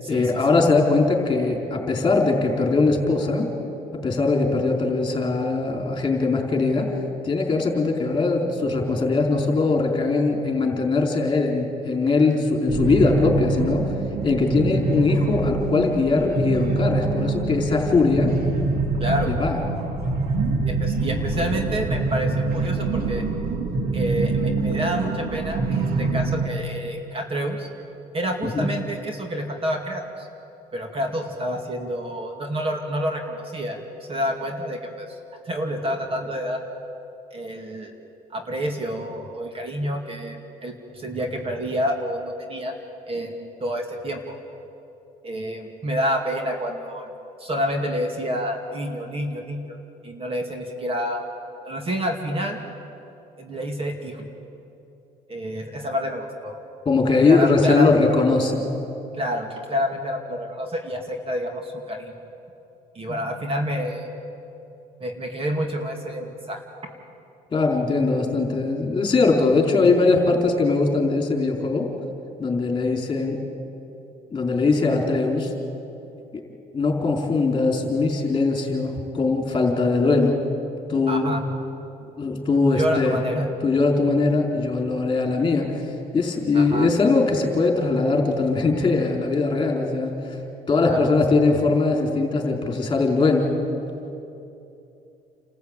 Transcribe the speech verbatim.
Eh, ahora se da cuenta que a pesar de que perdió una esposa, a pesar de que perdió tal vez a, a gente más querida, tiene que darse cuenta que ahora sus responsabilidades no solo recaen en mantenerse a él, en, en él, su- en su vida propia, sino en que tiene un hijo al cual guiar y educar. Es por eso que esa furia le Claro. va. Y, espe- y especialmente me pareció curioso porque eh, me, me da mucha pena en este caso que Atreus era Ujú. justamente eso que le faltaba a Kratos, pero Kratos estaba haciendo, no, no lo, no lo reconocía, se daba cuenta de que pues Atreus le estaba tratando de dar el aprecio o el cariño que él sentía que perdía o no tenía en todo este tiempo. Eh, me daba pena cuando solamente le decía niño, niño, niño, y no le decía ni siquiera, recién al final le dice hijo. Eh, esa parte me gustó. Como que ahí Clara, recién lo clara, reconoce. claro, claramente lo reconoce y acepta, digamos, su cariño. Y bueno, al final me, me, me quedé mucho con ese mensaje. Claro, entiendo bastante. Es cierto, de hecho hay varias partes que me gustan de ese videojuego, donde le dicen, donde le dice a Atreus, no confundas mi silencio con falta de duelo. Ajá, Tú, tú, llora a tu este, manera. tú llora a tu manera y yo lo haré a la mía. Y es, y Ajá, es algo que se puede trasladar totalmente a la vida real. O sea, todas las claro, personas tienen formas distintas de procesar el duelo.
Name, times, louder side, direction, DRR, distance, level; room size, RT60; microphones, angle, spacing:
voice 1, 0.1-3.5 3.9-6.9 7.2-13.8 14.2-18.3 19.3-19.6 28.5-28.7 56.9-58.6 63.1-63.2 67.5-71.9 72.4-73.4 74.3-75.5 76.3-76.4 76.7-80.4 80.9-81.4 82.2-90.4 90.7-93.6, left 3 dB, 25° left, 1 dB, 4.3 m, -21 dB
sound 1, 12.7-26.5, right 3 dB, 65° right, 2.5 m, -25 dB
voice 2, 19.0-19.4 20.7-23.2 23.9-27.7 28.1-30.3 30.7-33.8 34.1-35.1 35.4-36.6 37.3-37.9 38.3-42.7 43.1-44.4 45.2-47.1 47.4-49.8 50.0-51.3 51.6-52.6 53.4-54.3 55.3-56.6 57.1-57.9 59.1-62.2 62.9-64.1 65.0-66.6 81.1-81.4 82.7-83.5 86.5-86.9 90.8-91.1, equal, 35° right, 3 dB, 2.4 m, -28 dB
28.5 x 14.5 x 9.0 m, 2.8 s
cardioid pair, 110°, 17 cm